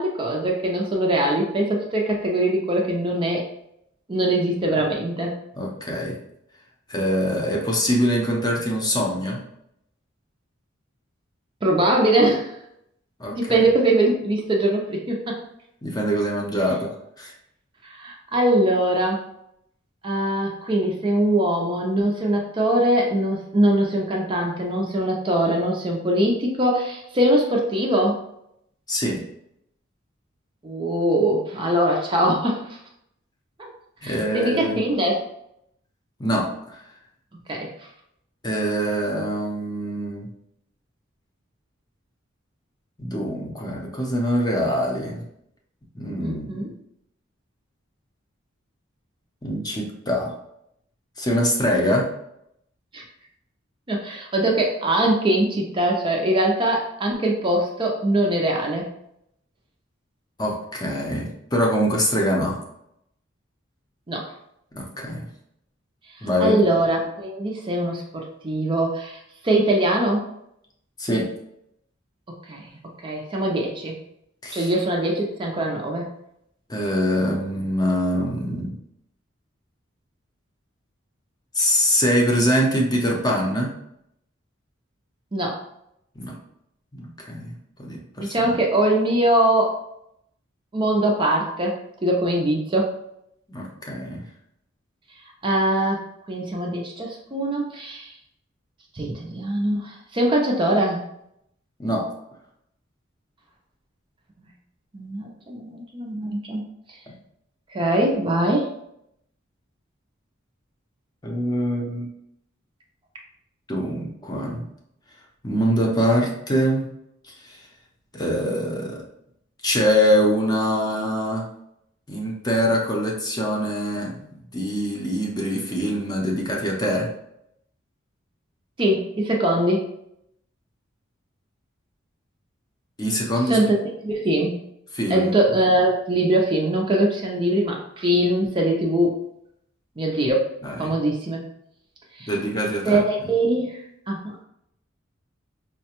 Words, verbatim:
le cose che non sono reali, pensa a tutte le categorie di quello che non è, non esiste veramente. Ok. Eh, è possibile incontrarti in un sogno? Probabile, Ok. dipende cosa hai visto il giorno prima. Dipende cosa hai mangiato. Allora, ah, quindi sei un uomo, non sei un attore, non, no, non sei un cantante, non sei un attore, non sei un politico, sei uno sportivo? Sì. Uh, allora, ciao. Sei mica Eh, Tinder? no. Ok. Ehm, dunque, cose non reali. Mm, Mhm. in città. Sei una strega? No, ho detto che anche in città, cioè in realtà anche il posto non è reale. Ok. Però comunque strega no. No. Ok. Vai, vai. Allora, quindi sei uno sportivo. Sei italiano? Sì. Ok, ok, siamo a dieci. Cioè io sono a dieci, tu sei ancora a nove. Ehm, ehm, sei presente in Peter Pan? No, No. Ok. Un po' di diciamo che personaggi. ho il mio mondo a parte, ti do come indizio. Ok. Ah, quindi siamo a dieci ciascuno. Sei italiano. Sei un calciatore? No. Mannaggia, mannaggia, mannaggia. Ok, vai. Ehm, dunque, un mondo a parte. Eh, c'è una intera collezione di libri, film dedicati a te. Sì, i secondi. I Ci secondi, sono scu- tantissimi film. Hai film. detto eh, libri o film, non credo ci siano libri, ma film, serie T V, mio Dio, Ok. famosissime. Dedicati a te. Sei... ah,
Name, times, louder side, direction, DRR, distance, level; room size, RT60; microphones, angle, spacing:
voice 1, 0.0-3.5 4.1-5.4 11.6-12.5 13.3-15.4 17.8-19.2 20.0-28.2 30.6-32.8 33.6-33.7 34.0-35.2 37.5-37.7 46.2-46.7 52.9-53.0 53.9-58.9 64.1-64.2 66.4-69.1 69.4-70.3 72.3-72.8 73.0-74.0 74.5-76.1 85.3-85.6 88.2-89.8 90.7-92.9 95.4-98.1 98.9-101.0 104.9-106.6 107.7-108.7 128.8-129.8 133.5-134.6 135.1-139.2 140.0-140.4 140.8-141.4 142.2-142.3 142.9-144.4, right 1 dB, 25° right, 0 dB, 0.5 m, -22 dB
voice 2, 5.6-6.2 6.9-9.4 13.2-13.6 15.8-17.3 28.9-29.2 34.0-34.8 36.2-36.8 38.4-40.3 43.0-45.2 45.9-46.6 49.4-50.3 51.2-52.1 60.4-62.6 64.7-65.3 66.2-66.6 71.0-71.3 74.4-74.7 76.7-78.8 81.5-83.7 86.2-86.4 86.9-88.6 93.5-94.2 101.8-102.1 107.1-107.2 111.2-112.1 113.7-114.6 115.4-116.9 117.2-117.6 118.1-119.0 119.6-121.5 122.1-124.1 124.5-127.1 133.0-133.6 134.9-135.3 140.6-140.9 142.3-143.0, equal, 20° left, -1 dB, 0.6 m, -24 dB
4.7 x 2.2 x 2.9 m, 0.76 s
head